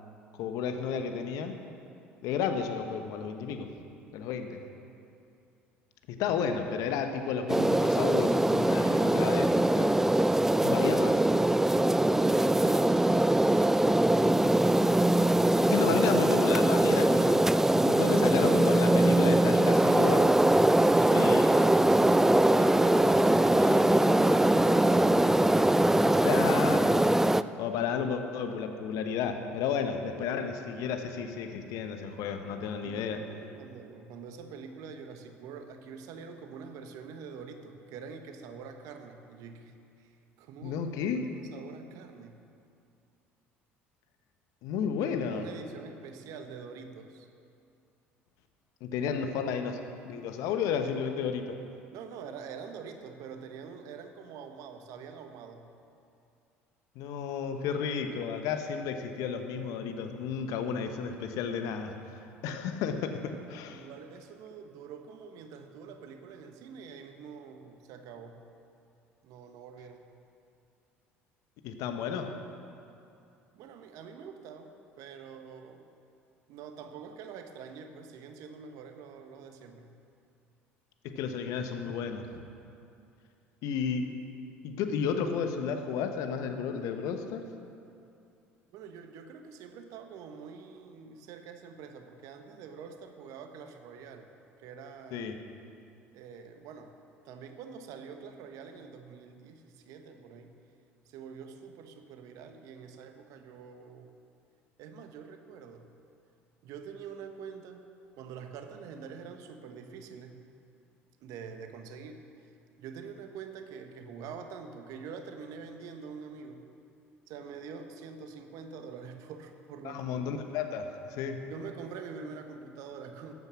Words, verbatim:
como una exnovia que tenía, de grande yo lo jugué, como a los veinte y pico, a los veinte. Y estaba bueno, pero era tipo los como para dar un poco de popularidad. Pero bueno, después ahora ni siquiera sé si sigue existiendo ese juego, no tengo ni idea. Cuando esa película de Jurassic World, aquí salieron como unas versiones de Doritos que eran y que sabor a carne. Y yo, ¿cómo? ¿No qué? Sabor a carne. Muy bueno. Una edición especial de Doritos. ¿Tenían forma de dinosaurio o eran simplemente Doritos? No, no, era, eran Doritos, pero tenían, eran como ahumados, sabían ahumado. No, qué rico. Acá siempre existían los mismos Doritos, nunca hubo una edición especial de nada. No, no volvieron. ¿Y están buenos? Bueno, a mí, a mí me gustaron, pero no, tampoco es que los extrañe, pues siguen siendo mejores los, los de siempre. Es que los originales son muy buenos. ¿Y, y, qué, y otro juego de celular jugaste además del, del Brawl Stars? Bueno, yo, yo creo que siempre he estado como muy cerca de esa empresa, porque antes de Brawl Stars jugaba Clash Royale, que era... Sí. Eh, bueno, también cuando salió Clash Royale en el dos mil diecisiete, por ahí, se volvió súper, súper viral. Y en esa época yo... Es más, yo recuerdo, yo tenía una cuenta, cuando las cartas legendarias eran súper difíciles de, de conseguir, yo tenía una cuenta que, que jugaba tanto que yo la terminé vendiendo a un amigo. O sea, me dio ciento cincuenta dólares por... por... Ah, un montón de plata, sí. Yo me compré mi primera computadora con...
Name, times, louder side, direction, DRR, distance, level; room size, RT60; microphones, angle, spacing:
voice 1, 0.4-1.5 2.2-3.7 4.1-4.6 6.1-9.9 10.6-11.2 15.6-17.4 17.9-20.2 21.1-21.5 26.2-27.1 27.5-33.2 40.6-41.3 44.6-45.5 48.8-49.8 50.0-51.6 56.9-63.9 71.6-72.3 81.0-82.2 83.6-84.0 84.6-87.4 95.1-95.4 119.8-121.4, left 6 dB, 65° left, 6 dB, 1.2 m, -32 dB
sound 1, 7.5-27.4, right 1 dB, 5° right, 0.4 m, -22 dB
voice 2, 11.7-13.9 19.8-20.4 20.7-25.4 32.8-40.1 40.4-40.9 41.5-42.4 45.0-47.3 51.9-55.7 63.7-68.4 69.2-70.1 73.5-75.8 76.5-79.9 88.7-94.3 94.6-95.3 96.1-96.9 97.2-100.6 101.1-104.1 104.8-105.9 106.6-107.9 108.2-110.4 111.2-112.2 112.8-116.7 117.3-120.2 121.5-123.3, right 6 dB, 60° right, 6 dB, 1.2 m, -45 dB
13.5 x 9.5 x 6.2 m, 2.6 s
hypercardioid pair, 60°, 6 cm